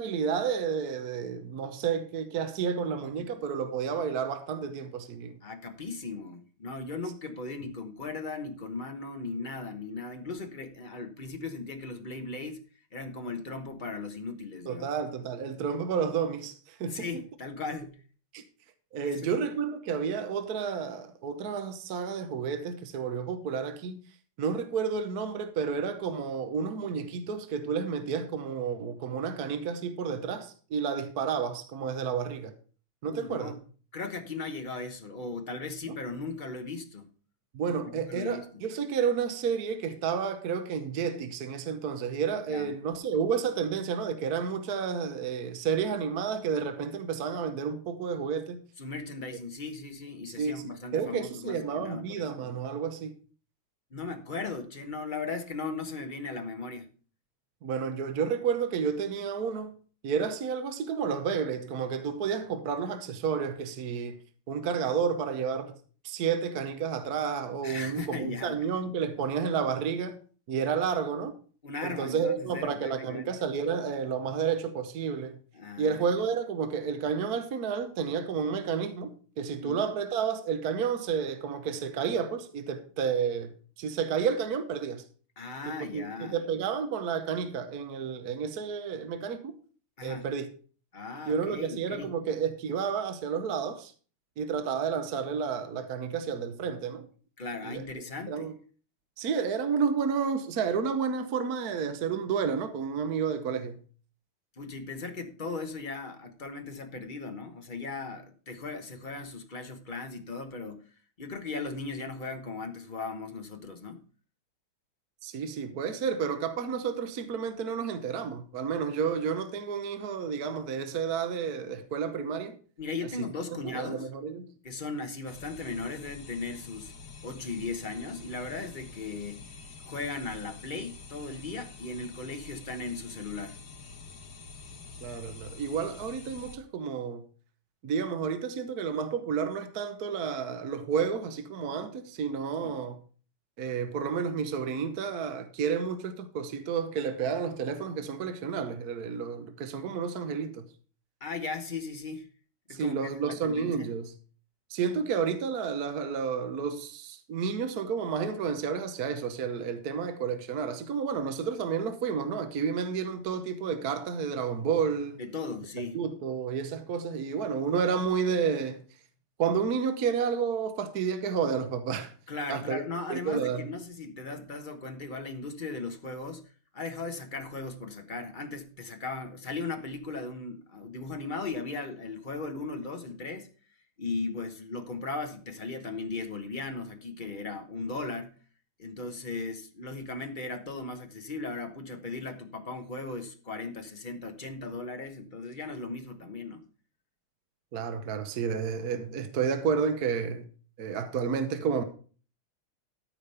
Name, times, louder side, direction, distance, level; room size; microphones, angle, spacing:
voice 1, 0.0-5.4 14.7-17.1 18.3-18.4 18.9-24.0 24.4-32.5 33.0-33.5 35.9-36.0 37.5-48.6 50.4-53.1 57.6-59.7 60.0-64.2 64.5-65.7 66.0-70.2 70.5-71.4 71.8-75.4 75.8-85.0 85.7-89.6 90.0-90.5 91.3-93.9 94.4-97.1 97.6-97.8 98.3-98.5 99.2-103.8 115.2-122.6 123.2-123.3 123.6-124.5 135.0-137.2 137.8-143.0 143.6-150.7 152.7-154.1 154.7-165.2 165.9-168.8 169.4-172.1 172.5-172.8 173.1-173.7 197.7-200.5 200.8-201.8, right 6 dB, 55° right, 1.2 m, -31 dB
voice 2, 5.4-12.6 12.9-14.9 16.8-18.0 19.0-19.3 33.1-33.6 33.9-37.1 37.7-38.6 42.5-42.7 48.8-52.3 53.9-56.9 67.6-68.6 71.6-73.3 75.5-76.2 79.5-79.8 85.4-86.4 90.0-90.3 90.9-92.1 97.4-98.5 104.6-110.9 111.2-114.0 122.8-124.1 124.6-126.9 127.2-129.5 129.8-133.6 142.6-142.7 151.2-152.3 152.7-153.9 165.2-166.0 172.3-183.5 184.0-188.3 188.8-196.6, left 3 dB, 35° left, 0.8 m, -37 dB
sound 1, 125.3-136.6, left 4 dB, 55° left, 1.7 m, -47 dB
13.5 x 5.1 x 5.6 m
omnidirectional pair, 2.4 m